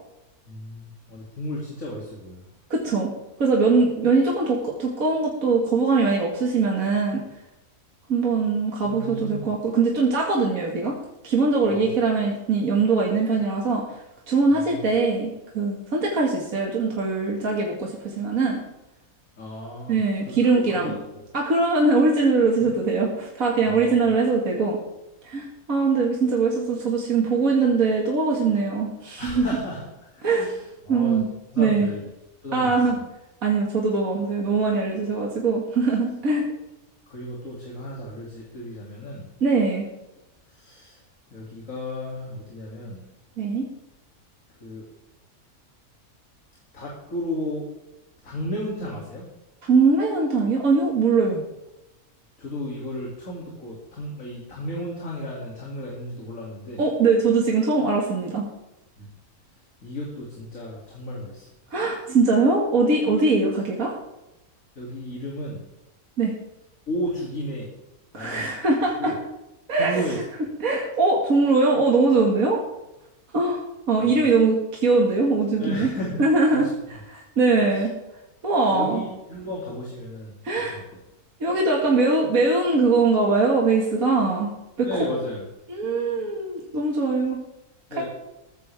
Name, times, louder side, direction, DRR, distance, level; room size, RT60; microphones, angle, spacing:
voice 1, 0.5-2.5 8.8-9.5 11.6-11.9 14.5-14.8 19.4-20.3 20.6-21.2 22.6-22.7 23.6-24.1 29.2-31.2 31.5-32.1 32.4-33.0 37.1-39.3 40.5-41.0 41.3-43.0 44.6-44.8 46.7-47.7 48.2-49.3 52.4-56.8 59.0-59.1 59.8-61.5 64.7-65.6 66.9-67.7 68.1-68.5 69.0-69.2 69.8-70.2 74.1-74.3 75.6-76.2 76.5-76.7 77.7-77.9 78.7-81.0 84.8-85.5 87.9-88.1, left 1 dB, 60° left, -4 dB, 3.2 m, -34 dB
voice 2, 2.7-3.1 3.4-7.2 8.1-11.0 11.2-13.8 14.3-18.6 19.9-21.0 21.3-24.8 25.2-29.4 30.2-30.5 30.9-31.3 31.6-31.9 32.5-33.0 33.4-36.5 39.4-39.9 43.4-43.7 49.6-51.4 56.8-58.5 61.7-63.9 66.2-66.3 68.1-69.1 69.7-70.0 70.6-72.6 73.3-75.9 76.2-76.7 77.1-77.9 78.4-79.0 80.4-80.8 81.4-84.5 84.8-85.1 85.7-87.4 88.0-88.1, right 3 dB, 65° right, -2 dB, 2.3 m, -21 dB
15.0 x 14.0 x 3.5 m, 0.96 s
omnidirectional pair, 1.6 m